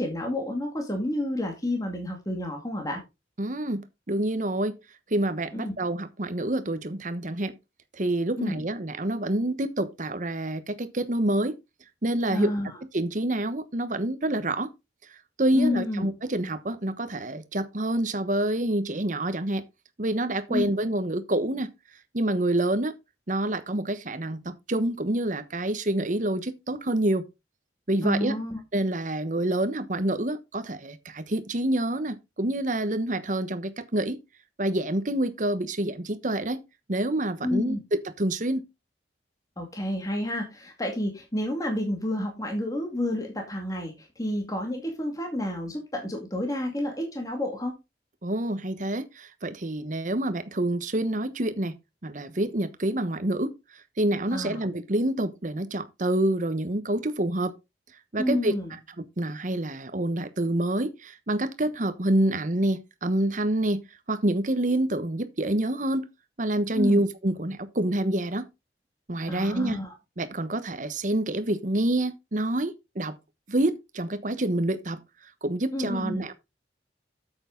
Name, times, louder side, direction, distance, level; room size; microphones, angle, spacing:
voice 1, 0.0-3.0 5.5-5.7 8.4-8.6 12.3-12.8 15.5-16.1 20.5-20.7 28.0-28.6 37.4-37.8 39.6-47.8 54.3-54.6 58.2-58.7 66.7-67.0 69.3-69.9 75.7-76.2, left 1 dB, 20° left, 2.2 m, -30 dB
voice 2, 3.4-4.8 5.1-7.6 7.9-11.6 12.0-12.5 12.9-14.7 15.4-19.6 20.0-21.7 22.1-22.9 23.3-27.2 27.9-28.4 28.7-34.2 34.6-36.6 36.9-38.6 48.2-51.7 52.0-53.5 54.0-57.5 58.1-58.5 59.2-66.1 66.4-68.4 69.1-69.8 70.2-73.2 73.5-75.0 75.4-76.3, right 1 dB, 45° right, 1.1 m, -27 dB
8.7 x 7.9 x 3.8 m
head